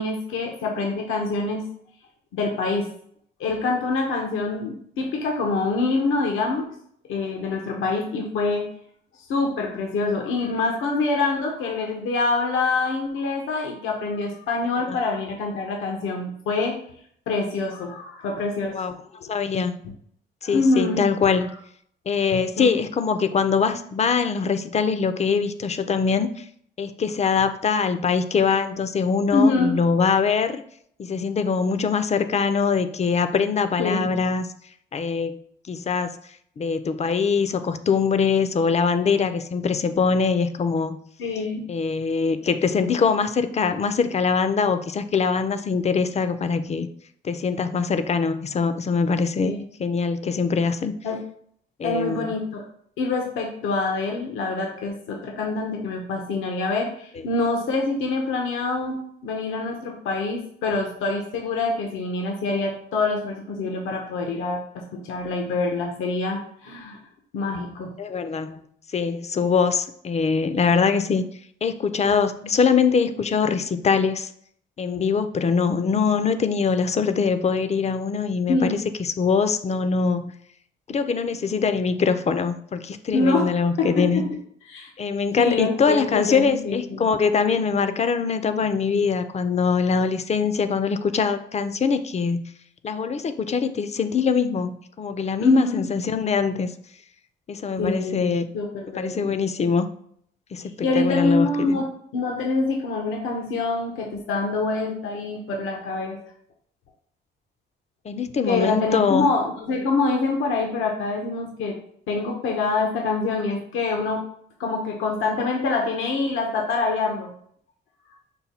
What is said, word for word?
es que se aprende canciones del país. Él cantó una canción típica, como un himno, digamos, eh, de nuestro país y fue súper precioso. Y más considerando que él es de habla inglesa y que aprendió español para venir a cantar la canción. Fue precioso, fue precioso. Wow, no sabía. Sí, sí, tal cual. Eh, sí, es como que cuando vas, va en los recitales, lo que he visto yo también es que se adapta al país que va, entonces uno uh-huh. lo va a ver y se siente como mucho más cercano de que aprenda palabras, sí. eh, quizás de tu país o costumbres o la bandera que siempre se pone y es como sí. eh, que te sentís como más cerca, más cerca a la banda o quizás que la banda se interesa para que te sientas más cercano. Eso, eso me parece genial que siempre hacen. Es eh, muy bonito. Y respecto a Adele, la verdad que es otra cantante que me fascinaría ver. No sé si tiene planeado venir a nuestro país, pero estoy segura de que si viniera sí haría todo el esfuerzo posible para poder ir a, a escucharla y verla. Sería mágico. Es verdad, sí, su voz, eh, la verdad que sí. He escuchado, solamente he escuchado recitales en vivo, pero no, no, no he tenido la suerte de poder ir a uno y me mm. parece que su voz no, no... Creo que no necesita ni micrófono, porque es tremenda no. la voz que tiene. Eh, me encanta. Sí, y todas las canciones sí. es como que también me marcaron una etapa en mi vida, cuando en la adolescencia, cuando he escuchado canciones que las volvés a escuchar y te sentís lo mismo. Es como que la misma sensación de antes. Eso me sí, parece me parece buenísimo. Es espectacular la voz que tiene. No, no tenés así como alguna canción que te está dando vuelta ahí por la cabeza. En este que momento... Como, no sé cómo dicen por ahí, pero acá decimos que tengo pegada esta canción y es que uno como que constantemente la tiene ahí y la está tarareando.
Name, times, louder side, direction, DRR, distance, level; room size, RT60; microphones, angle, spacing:
voice 1, 0.0-1.6 2.3-2.9 3.4-6.6 7.1-8.7 9.3-16.8 17.3-18.8 19.2-19.3 20.4-21.0 22.6-22.7 29.3-29.7 33.8-34.1 41.2-41.6 49.4-49.6 51.0-51.2 51.8-52.6 53.0-67.0 67.3-67.9 72.4-72.5 78.5-78.8 83.1-83.5 83.8-84.3 84.7-84.9 85.4-87.1 95.4-95.8 97.8-99.3 100.8-106.2 108.4-111.8 112.1-114.2 114.6-117.3, left 3 dB, 85° left, 1 dB, 0.8 m, -25 dB
voice 2, 19.3-19.8 20.4-21.5 22.1-26.4 26.8-30.6 31.0-34.5 34.9-35.4 35.7-36.1 36.6-41.0 41.7-46.9 47.2-49.5 49.8-50.9 51.8-52.3 68.0-68.7 68.9-71.2 71.6-74.3 74.8-78.8 79.2-80.3 80.9-84.3 85.0-92.4 92.8-96.7 97.5-98.5 98.9-99.9 100.5-101.8 108.1-109.3, left 5 dB, 35° left, 11 dB, 0.4 m, -23 dB
5.4 x 2.2 x 4.2 m, 0.65 s
cardioid pair, 90°, 20 cm